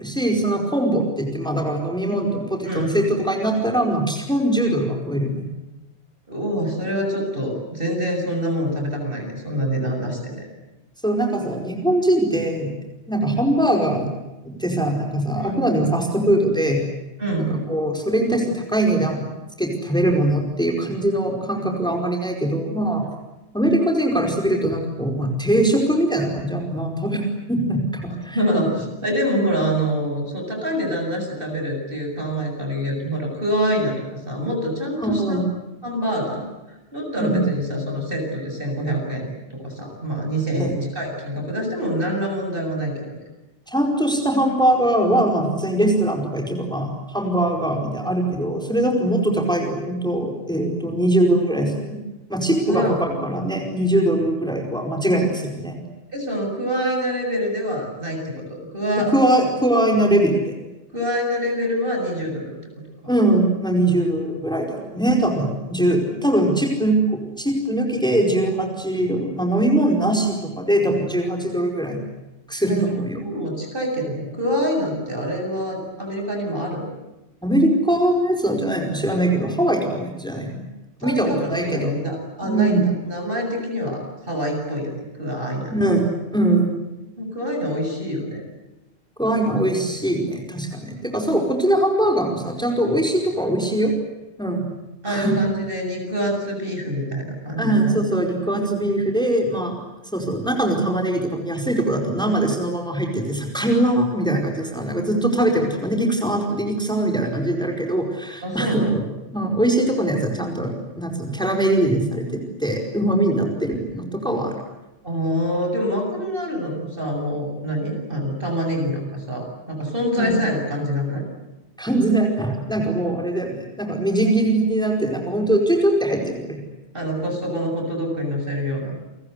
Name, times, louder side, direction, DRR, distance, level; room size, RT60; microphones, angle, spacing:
voice 1, 0.0-5.5 11.0-12.7 13.1-14.1 14.4-16.8 17.4-19.2 19.6-23.0 23.5-27.2 27.5-28.4 35.0-35.4 37.2-37.4 40.6-40.7 43.7-52.0 52.3-55.8 59.0-60.5 63.1-72.0 72.5-73.2 77.4-80.6 81.0-81.9 82.4-82.8 85.7-86.0 86.3-86.7 89.2-93.9 94.4-94.6 95.0-95.3 97.6-99.8 100.1-109.0 109.3-114.5 120.2-120.4 121.8-126.6, right 1 dB, 5° left, 2 dB, 4.8 m, -21 dB
voice 2, 2.6-3.0 6.3-10.5 15.3-15.5 17.2-17.5 28.3-35.4 35.8-36.5 36.9-43.2 52.6-52.9 56.1-59.1 60.9-62.5 63.0-63.1 72.6-73.0 73.2-77.0 81.0-85.8 87.2-88.4 95.0-98.0 108.4-109.0 115.0-121.2 123.1-123.2 126.9-128.9, equal, 50° right, 2 dB, 8.2 m, -26 dB
30.0 x 24.0 x 8.2 m, 1.0 s
omnidirectional pair, 1.2 m